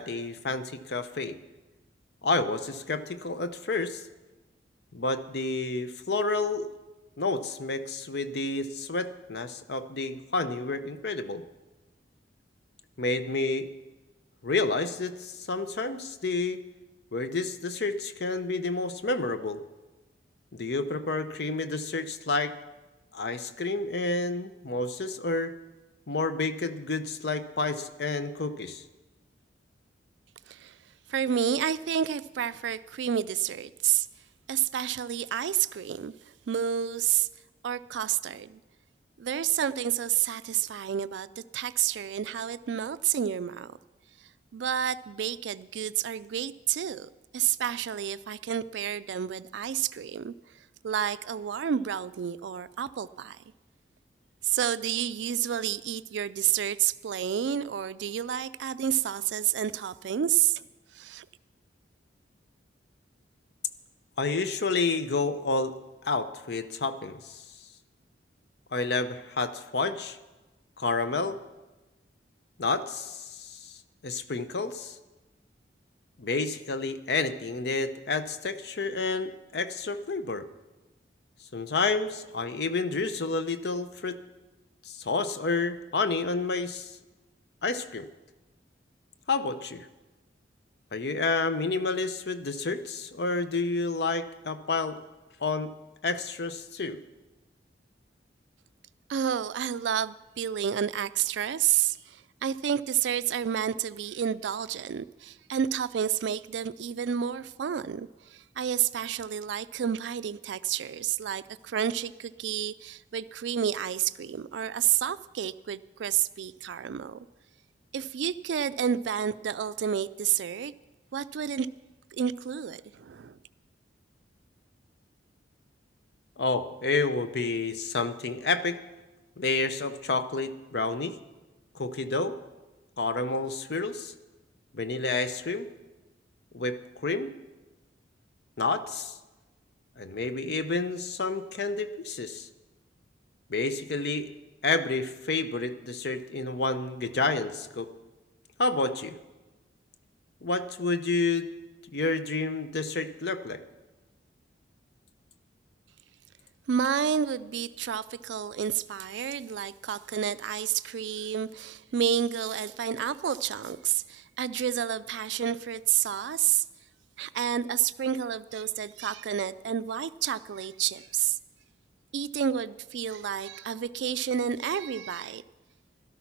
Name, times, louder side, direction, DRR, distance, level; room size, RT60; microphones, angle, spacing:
voice 1, 0.0-1.4 2.2-4.0 4.9-6.7 7.2-11.4 13.0-13.7 14.4-16.6 17.1-19.6 20.5-22.5 23.1-25.5 26.1-28.8 64.2-65.7 66.0-67.4 68.7-70.2 70.8-71.4 72.6-73.8 74.0-75.0 76.2-80.4 81.5-84.2 84.8-87.0 87.6-88.1 89.3-89.9 90.9-95.0 95.4-95.7 96.0-97.0 126.4-128.8 129.4-131.2 131.7-132.4 133.0-134.1 134.7-135.7 136.5-137.3 138.6-139.2 140.0-142.5 143.5-144.3 144.6-147.9 148.6-149.2 150.4-151.5 151.9-153.6, left 3 dB, 60° left, 11 dB, 0.7 m, -29 dB
voice 2, 31.1-34.1 34.5-36.1 36.5-37.3 37.6-38.6 39.2-43.7 44.5-50.3 50.8-53.4 54.4-60.6 60.9-61.3 99.1-117.3 117.9-120.7 121.1-121.7 122.1-123.4 156.7-166.6 167.2-171.4 172.1-175.4, right 9 dB, 80° right, 16 dB, 0.4 m, -30 dB
12.5 x 12.5 x 5.9 m, 1.1 s
head